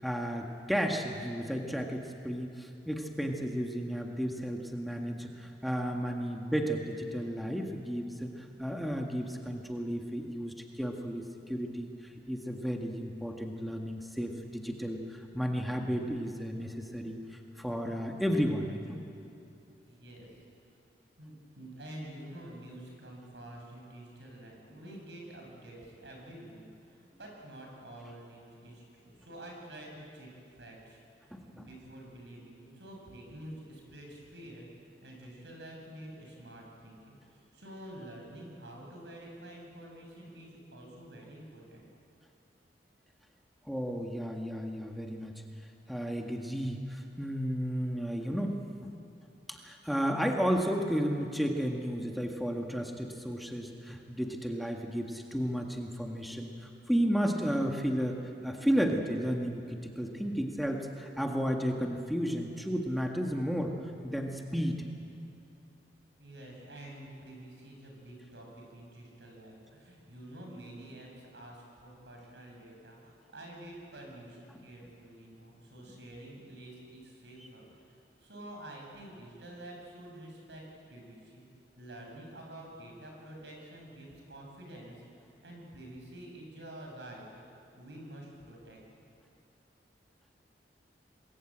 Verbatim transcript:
uh, cash use. I track expenses using app. This helps manage uh, money better. Digital life gives uh, uh, gives control if used carefully. Security is a very important. Learning safe digital money habit is uh, necessary for uh, everyone, I think. Yes. Mm, mm, and you know news come fast in digital life. We get updates every minute, but not all news is true, so I try to check facts before believing. So fake news spreads fear, and digital life need smart thinking. So learning how to verify information is also very important. Oh, yeah, yeah, yeah, very much. I agree. Mm, uh, you know. Uh, I also um, check uh, news as I follow trusted sources. Digital life gives too much information. We must uh, filter, uh, filter it. Learning critical thinking helps avoid uh, confusion. Truth matters more than speed. Yes, and privacy is a big topic in digital life. You know, many apps ask for personal data. I read permission carefully, so sharing less is safer. So I think digital apps should respect privacy. Learning about data protection gives confidence, and privacy is a right we must protect.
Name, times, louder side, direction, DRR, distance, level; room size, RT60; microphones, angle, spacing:
voice 1, 0.0-19.0 31.3-31.7 43.6-45.4 45.9-48.6 48.8-48.9 49.5-63.7 64.0-64.8, equal, ahead, 1 dB, 1.7 m, -33 dB
voice 2, 19.8-20.4 21.2-30.3 30.6-34.7 35.0-41.9 66.2-80.6 80.9-81.5 81.8-84.9 85.4-87.4 87.8-88.8, right 1 dB, 80° right, 0 dB, 7.4 m, -48 dB
26.5 x 21.5 x 8.9 m, 2.6 s
head